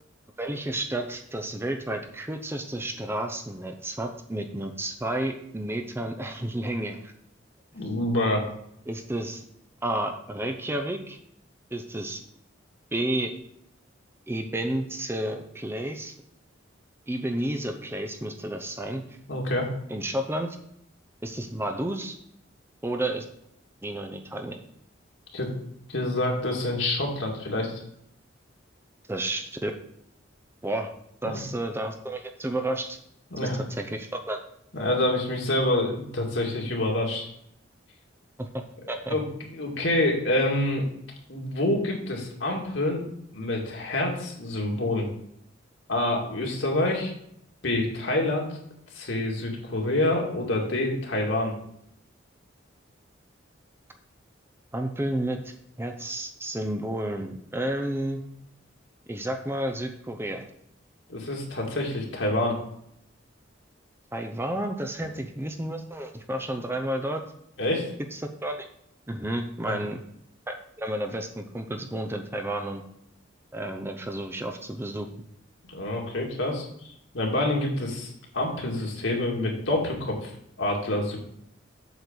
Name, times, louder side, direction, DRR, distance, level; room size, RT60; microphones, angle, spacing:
voice 1, 0.4-7.1 8.9-9.4 9.8-11.2 11.7-12.2 12.9-13.3 14.3-16.1 17.1-19.0 19.9-20.6 21.2-22.2 22.8-23.3 23.8-24.6 29.1-29.7 30.6-30.9 31.2-33.0 33.4-33.5 33.8-34.4 38.4-38.5 38.9-39.2 54.7-55.5 55.8-58.2 59.1-60.5 64.1-67.2 68.1-68.7 69.1-70.0 70.5-72.8 73.5-75.1, right 1 dB, 10° right, 4 dB, 0.7 m, -31 dB
voice 2, 7.7-8.5 19.3-19.7 25.3-25.5 25.9-27.7 31.2-31.4 33.3-33.6 34.7-37.3 39.1-40.8 41.3-43.1 43.3-45.1 45.9-47.1 47.6-48.5 48.9-51.5 61.1-62.6 67.6-67.9 69.6-69.8 75.7-76.7 77.1-80.3 80.6-81.2, left 1 dB, 70° left, 0 dB, 2.2 m, -27 dB
8.1 x 4.4 x 6.8 m, 0.73 s
head